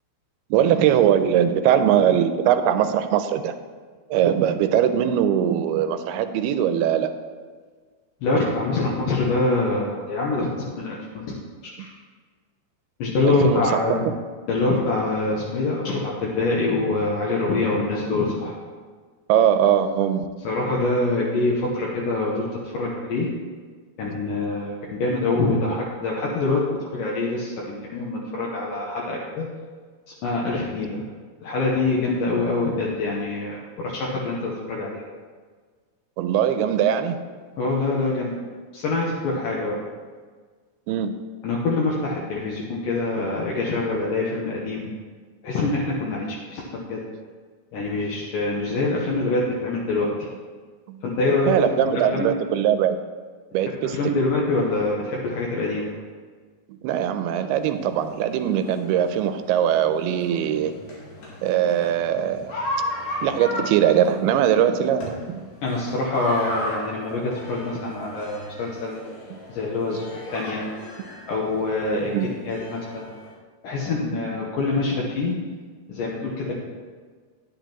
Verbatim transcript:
بقول لك ايه هو البتاع الم- البتاع بتاع مسرح مصر ده. آه، ب- بيتعرض منه مسرحيات جديد ولا لا؟ لا، بتاع مسرح مصر ده يا عم ده خلصان من ألفين وتسعتاشر. مش ده اللي هو بتاع ألفين وتسعتاشر. ده اللي هو بتاع اسمه ايه ده اشرف عبد الباقي وعلي ربيع والناس دول، صح؟ اه اه هم. صراحة ده جه فترة كده فضلت اتفرج عليه. كان كان جامد قوي وبيضحكني، ده لحد دلوقتي بتفرج عليه. لسه من كام يوم متفرج على حلقة كده اسمها ألف ليلة. الحلقة دي جامدة قوي قوي بجد يعني، ورشح لك ان انت تتفرج عليها. والله جامده يعني. اه لا لا جامدة. بس انا عايز اقول لك حاجة بقى. امم. انا كل ما افتح التلفزيون كده اجي اشغل الاقي فيلم قديم، بحس ان احنا كنا عايشين في سينما بجد. يعني مش مش زي الافلام اللي بقت بتتعمل دلوقتي. فانت ايه رايك لا، في الافلام بتاعت الافلام دلوقتي كلها بقت بقت بتحب الافلام فيستك. دلوقتي ولا بتحب الحاجات القديمه؟ لا يا عم، القديم طبعا، القديم اللي كان بيبقى فيه محتوى وليه آه ليه حاجات كتيره يا جدع، انما دلوقتي لا. انا الصراحه يعني لما باجي اتفرج مثلا على مسلسل زي اللي هو الزوجة التانية او آه، الكيت مم. كات مثلا، بحس ان آه، كل مشهد فيه زي ما تقول كده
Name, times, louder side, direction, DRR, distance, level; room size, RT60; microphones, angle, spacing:
voice 1, 0.5-3.5 4.1-7.1 13.3-13.8 19.3-20.5 36.2-37.2 40.9-41.2 50.9-51.0 51.5-53.0 53.5-54.2 56.8-60.7 61.4-62.6 63.2-65.5 72.1-72.3, right 9 dB, 85° right, 9 dB, 2.6 m, -21 dB
voice 2, 8.2-10.5 10.8-11.0 11.8-11.9 13.0-14.1 14.5-18.5 20.4-23.3 24.0-24.7 25.0-26.6 26.9-29.5 30.2-31.0 31.4-35.0 37.6-38.3 38.7-39.8 41.4-44.9 45.4-47.0 47.7-50.1 51.0-51.5 51.9-52.3 53.8-55.9 65.6-69.0 69.5-70.0 70.3-70.7 71.3-72.1 72.4-73.1 73.6-75.3 75.9-76.5, left 3 dB, 70° left, -4 dB, 2.4 m, -25 dB
sound 1, 57.5-73.3, left 1 dB, 85° left, 4.6 m, -36 dB
10.5 x 10.0 x 3.0 m, 1.5 s
omnidirectional pair, 4.5 m